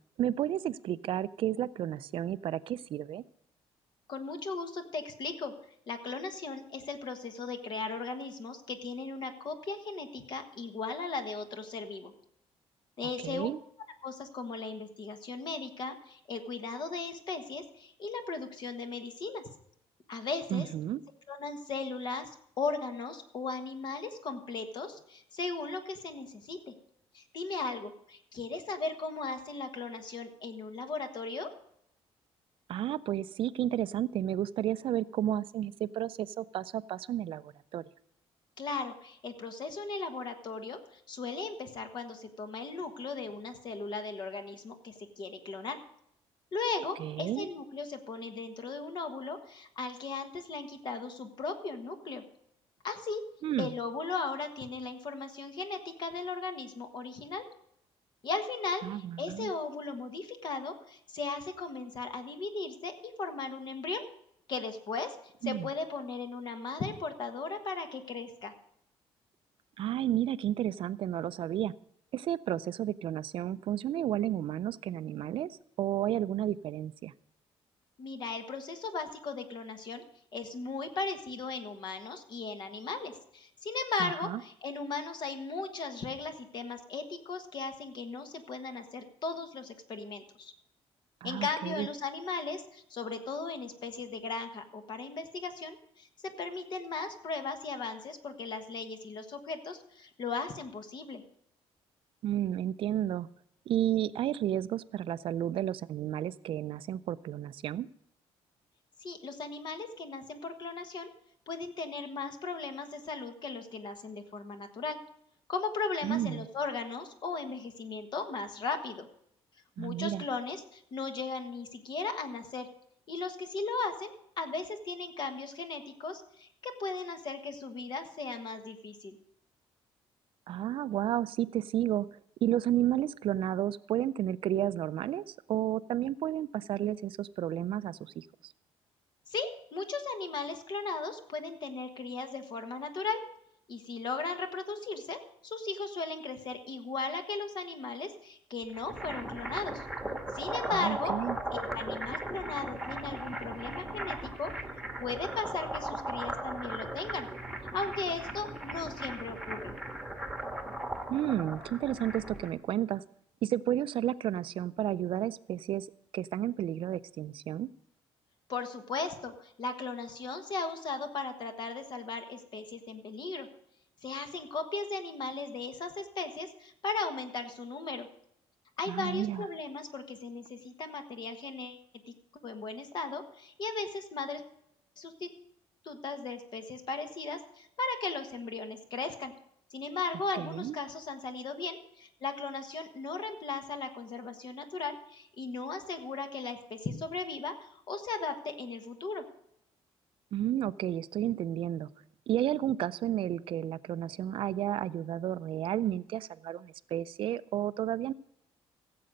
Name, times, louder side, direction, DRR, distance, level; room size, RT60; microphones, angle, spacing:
voice 1, 0.2-3.2 13.2-13.6 20.5-21.0 32.7-37.8 47.0-47.5 53.4-53.7 58.8-59.5 65.4-65.7 69.8-71.7 72.1-77.1 84.0-84.4 91.2-91.9 102.2-103.3 103.7-107.9 116.0-116.5 119.8-120.2 130.5-132.1 132.4-138.5 150.7-151.4 161.1-163.0 163.4-165.9 166.1-167.7 178.9-179.4 190.3-190.8 200.3-201.9 202.3-208.1, right 12 dB, 60° right, 16 dB, 0.4 m, -32 dB
voice 2, 4.1-5.5 5.9-12.1 13.0-13.5 14.0-19.4 20.1-20.7 21.3-22.3 22.6-26.7 27.1-31.5 38.6-45.8 46.5-52.2 52.8-53.2 53.6-57.4 58.2-64.0 64.5-68.5 78.0-80.0 80.3-90.5 91.2-101.2 109.0-111.1 111.5-115.0 115.5-119.1 119.8-122.7 123.1-129.2 139.3-143.2 143.7-149.9 150.3-151.1 151.5-154.5 155.0-157.3 157.6-159.7 168.5-173.5 174.0-178.1 178.8-181.8 182.4-184.4 185.0-185.3 185.8-189.3 189.7-199.2, left 4 dB, 45° left, 7 dB, 1.3 m, -37 dB
sound 1, 148.6-162.5, right 1 dB, ahead, 1.4 m, -38 dB
15.5 x 7.6 x 5.2 m, 0.74 s
cardioid pair, 145°, 10 cm